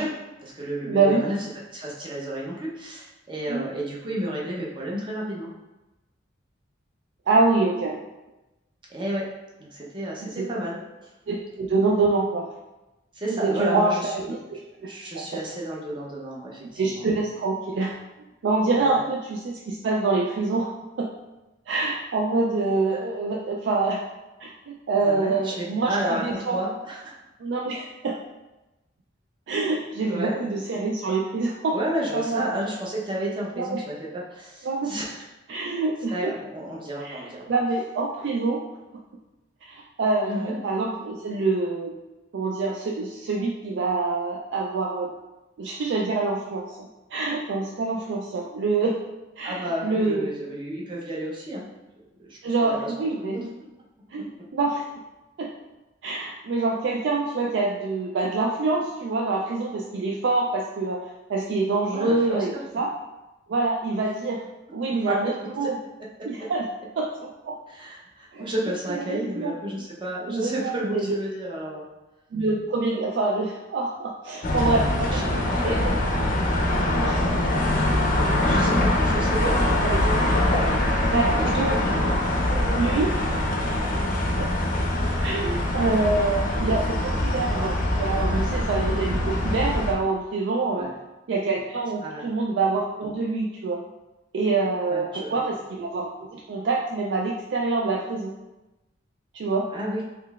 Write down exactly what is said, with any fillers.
parce que le le Bah oui. gardienne, c'est pas qu'il se fasse tirer les oreilles non plus et heu Mmh. et du coup, il me réglait mes problèmes très rapidement. Ah oui, OK. Et ouais, donc c'était, heu, c'était C'est pas mal. c'est c'est donnant-donnant, quoi. C'est ça, C'est tu voilà, moi rends je suis service et je te laisse je suis assez dans le donnant-donnant, ouais, et je te effectivement. laisse tranquille. Bah, on dirait un Voilà. peu, tu sais, ce qui se passe dans les prisons en mode, heu heu, enfin, Ah ouais? Je heu, fais moi, quoi je peux alors? défendre Raconte-moi. non, mais j'ai vu Ouais. beaucoup de séries sur les prisons, Ouais, ouais, je vois comme, ça. Ah heu non, je pensais que tu avais été en non, prison, mais tu m'as fait peur. non, mais C'est on on on le dira pas, on le dira pas. non, mais en prison, heu, Mmh mh. par exemple, c'est le comment dire? Ce celui qui va avoir, heu, j'allais dire l'influence. Non, mais c'est pas l'influenceur. Le Ah bah, oui, le le ze ils peuvent y aller aussi, hein. Je je pense qu'il y a de genre la place pour oui, tout le mais monde. non, mais genre quelqu'un, tu vois, qui a de, bah, de l'influence, tu vois, dans la prison parce qu'il est fort, parce que parce qu'il est Ouais, dangereux et tout l'influenceur, quoi. ça. Voilà, il va dire: «Oui, mais il y a un autre mot, il y a un autre mot». Moi, j'appelle ça un La caïd, mais prison, après je sais pas je mais sais pas non, le mot que tu mais veux dire alors, heu le premier de enfin le bon bref, je et donc non, je sais même plus ce que je veux dire, ce que j'allais dire. Bref, je te continue. Lui, heu, il a fait populaire, heu, alors on sait, ça il est devenu populaire, et bah, en prison, heu, Ouais, il y a quelqu'un où tout le ah, monde va avoir peur de lui, tu vois? Et heu, ouais, je pourquoi? vois. Parce qu'il va avoir beaucoup de contacts, même à l'extérieur de la prison, tu vois? Ah oui.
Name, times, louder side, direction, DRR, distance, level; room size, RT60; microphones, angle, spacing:
voice 1, 0.0-1.4 1.7-5.5 8.9-9.3 9.7-11.1 13.1-17.1 18.8-19.0 25.0-26.2 26.5-27.1 30.1-30.4 31.7-35.2 36.1-37.4 40.2-40.6 49.4-51.7 52.2-52.9 53.2-53.4 61.9-62.6 65.0-65.3 66.2-66.3 67.7-71.8 75.1-75.8 77.1-77.4 78.1-79.6 79.8-80.2 81.3-81.4 81.7-81.8 82.3-82.8 85.8-86.0 90.7-90.9 92.0-92.2 94.9-95.4 99.7-100.0, right 1 dB, 25° right, -4 dB, 0.7 m, -32 dB
voice 2, 0.8-1.2 3.5-3.7 7.3-8.0 10.2-10.5 11.3-12.5 13.3-14.6 15.1-15.3 16.6-18.0 18.4-20.7 21.0-21.1 21.7-24.0 24.4-26.6 27.4-28.2 29.5-32.4 33.5-33.8 34.6-34.9 35.5-36.3 37.0-37.2 37.5-38.6 39.6-42.0 42.3-45.1 45.6-48.9 49.4-50.3 52.4-53.4 54.1-54.9 55.4-55.5 56.0-61.0 61.3-62.9 63.5-64.4 64.7-65.8 66.3-66.7 67.0-67.5 68.3-68.5 68.9-69.5 70.3-71.1 72.3-75.3 75.6-76.0 76.9-77.2 79.4-79.5 79.8-80.0 81.1-81.9 82.7-83.1 84.4-84.5 85.2-90.9 91.3-93.8 94.3-98.3 99.3-99.7, right 3 dB, 65° right, -1 dB, 0.3 m, -26 dB
sound 1, 74.4-89.9, left 1 dB, 45° left, 0.5 m, -23 dB
3.7 x 3.1 x 2.3 m, 1.0 s
head